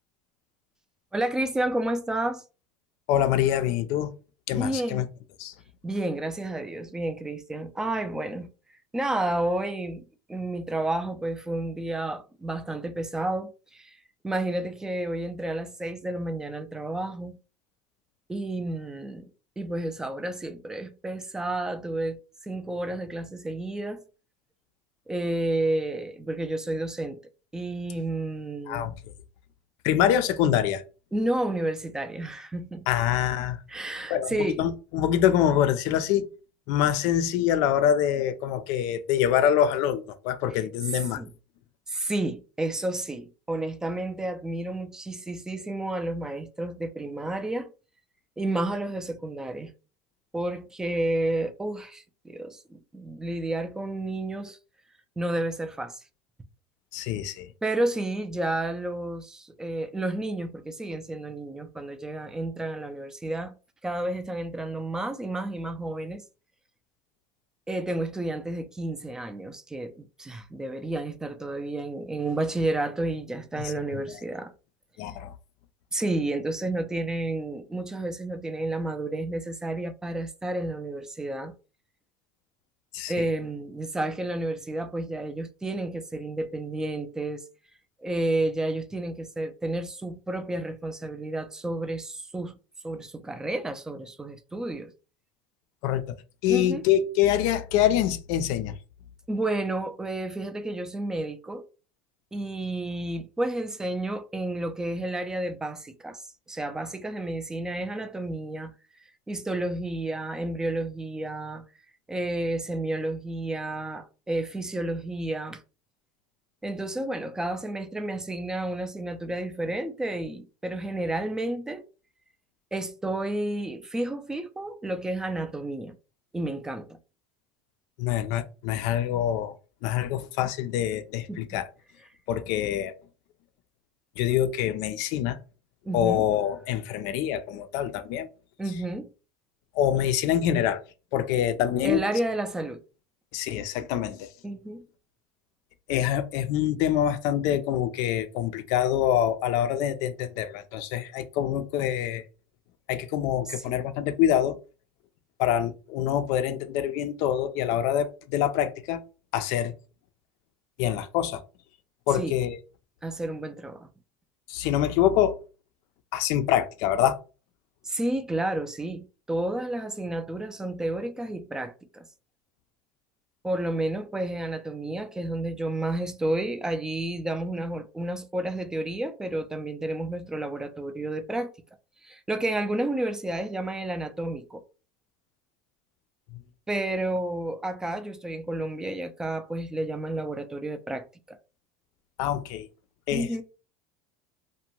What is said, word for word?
Hola Cristian, ¿cómo estás? Hola María, bien, ¿y tú? ¿Qué más? ¿Qué me Bien, cuentas? bien, gracias a Dios, bien Cristian. Ay, bueno, nada, hoy mi trabajo pues fue un día bastante pesado. Imagínate que hoy entré a las seis de la mañana al trabajo y, mm, y pues esa hora siempre es pesada. Tuve cinco horas de clases seguidas, eh, porque yo soy docente y Ah, mm, ok. ¿Primaria o secundaria? no universitaria. Ah, bueno, un poquito, Sí. un poquito como por decirlo así, más sencilla a la hora de como que de llevar a los alumnos, pues porque entienden más. Sí, sí, eso sí. Honestamente admiro muchísimo a los maestros de primaria y más a los de secundaria, porque, uy, Dios, lidiar con niños no debe ser fácil. Sí, sí. Pero sí, ya los, eh, los niños, porque siguen siendo niños cuando llegan, entran a la universidad, cada vez están entrando más y más y más jóvenes. Eh, tengo estudiantes de quince años que deberían estar todavía en, en un bachillerato y ya están En en la secundaria, universidad. claro. Sí, entonces no tienen, muchas veces no tienen la madurez necesaria para estar en la universidad. Sí, Eh, sabes que en la universidad pues ya ellos tienen que ser independientes, eh, ya ellos tienen que ser, tener su propia responsabilidad sobre su, sobre su carrera, sobre sus estudios. correcto. ¿Y Ujú. qué, qué área, qué área ens- enseñan? Bueno, eh, fíjate que yo soy médico y pues enseño en lo que es el área de básicas. O sea, básicas de medicina es anatomía, histología, embriología, eh, semiología, eh, fisiología. Entonces, bueno, cada semestre me asigna una asignatura diferente, y, pero generalmente estoy fijo, fijo lo que es anatomía y me encanta. No es, no es, no es algo, no es algo fácil de, de explicar, porque yo digo que medicina Ujú, o enfermería como tal también, ujú. o medicina en general, porque El también, área de la salud. sí, exactamente, Ujú. es, es un tema bastante como que complicado a, a la hora de, de entenderlo, entonces hay como que, hay que como que poner Sí. bastante cuidado para uno poder entender bien todo y a la hora de, de la práctica hacer bien las cosas, Sí, porque hacer un buen trabajo. si no me equivoco, hacen práctica, ¿verdad? Sí, claro, sí. Todas las asignaturas son teóricas y prácticas. Por lo menos, pues en anatomía, que es donde yo más estoy, allí damos unas, hor- unas horas de teoría, pero también tenemos nuestro laboratorio de práctica. Lo que en algunas universidades llaman el anatómico. Pero acá yo estoy en Colombia y acá pues le llaman laboratorio de práctica. Ah, ok. Eh, Ujú.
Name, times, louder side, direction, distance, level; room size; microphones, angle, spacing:
voice 1, 1.1-2.4 4.5-5.1 5.8-8.5 8.9-14.0 14.2-17.4 18.3-19.3 19.6-24.0 25.1-27.2 27.5-28.9 31.1-32.9 33.7-34.6 41.2-41.3 41.9-47.7 48.4-49.7 50.3-54.6 55.2-56.0 57.6-63.6 63.8-66.2 67.7-74.5 75.9-81.5 83.1-87.4 88.0-92.5 92.8-94.9 96.5-96.8 99.3-101.7 102.3-108.7 109.3-111.6 112.1-115.6 116.6-121.8 122.7-126.0 126.3-127.0 131.3-131.5 135.9-136.3 138.6-139.1 141.8-142.8 144.4-144.8 153.5-153.8 162.1-162.4 163.0-163.9 167.8-172.1 173.4-181.5 182.0-184.6 186.7-191.4 193.1-193.4, right 1 dB, 10° right, 0.4 m, -31 dB
voice 2, 3.1-4.1 4.5-5.1 5.4-5.5 28.7-28.9 29.8-30.8 32.9-33.6 34.1-36.3 36.7-41.2 56.9-57.5 73.6-73.7 75.0-75.3 82.9-83.2 95.8-96.2 96.4-98.7 128.0-129.5 129.8-131.7 132.3-132.9 134.2-135.4 135.9-138.3 139.7-140.8 141.1-142.0 143.3-144.3 145.9-152.2 152.9-154.6 155.4-159.0 159.3-159.7 160.8-161.4 162.1-162.6 164.5-165.4 166.1-167.2 192.2-192.7 193.1-193.4, left 10 dB, 65° left, 0.4 m, -25 dB
2.5 x 2.1 x 2.9 m
supercardioid pair, 105°, 6 cm